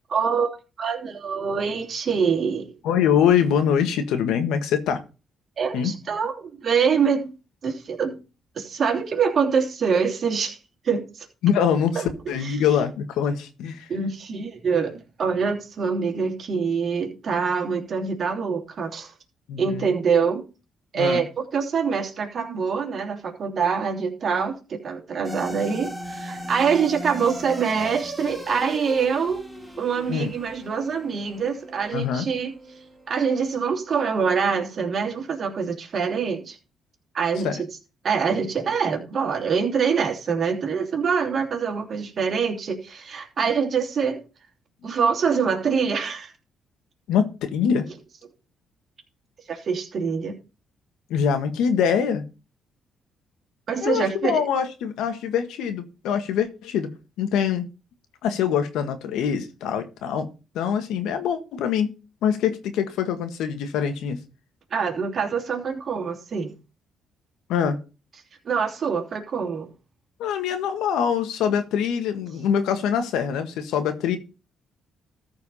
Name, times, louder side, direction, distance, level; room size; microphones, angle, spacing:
voice 1, 0.1-0.5 0.8-2.7 5.6-7.3 7.6-8.2 8.6-10.6 10.8-11.3 11.9-12.0 12.4-12.6 13.9-19.1 19.6-20.4 20.9-29.4 29.8-32.5 33.1-36.6 37.1-37.5 38.0-44.2 44.8-46.3 49.5-50.4 53.7-54.4 64.7-66.5 68.4-69.7, right 6 dB, 50° right, 3.0 m, -25 dB
voice 2, 2.8-5.0 5.7-5.9 11.4-13.9 19.5-19.9 20.9-21.2 30.1-30.3 31.9-32.3 37.4-37.6 47.1-47.9 51.1-52.2 53.8-56.9 57.2-57.7 58.2-60.3 60.5-61.9 62.2-64.2 67.5-67.8 70.2-74.2, left 8 dB, 90° left, 1.6 m, -24 dB
sound 1, 25.2-33.8, equal, 5° left, 3.4 m, -38 dB
14.0 x 4.7 x 5.7 m
cardioid pair, 90°, 0 cm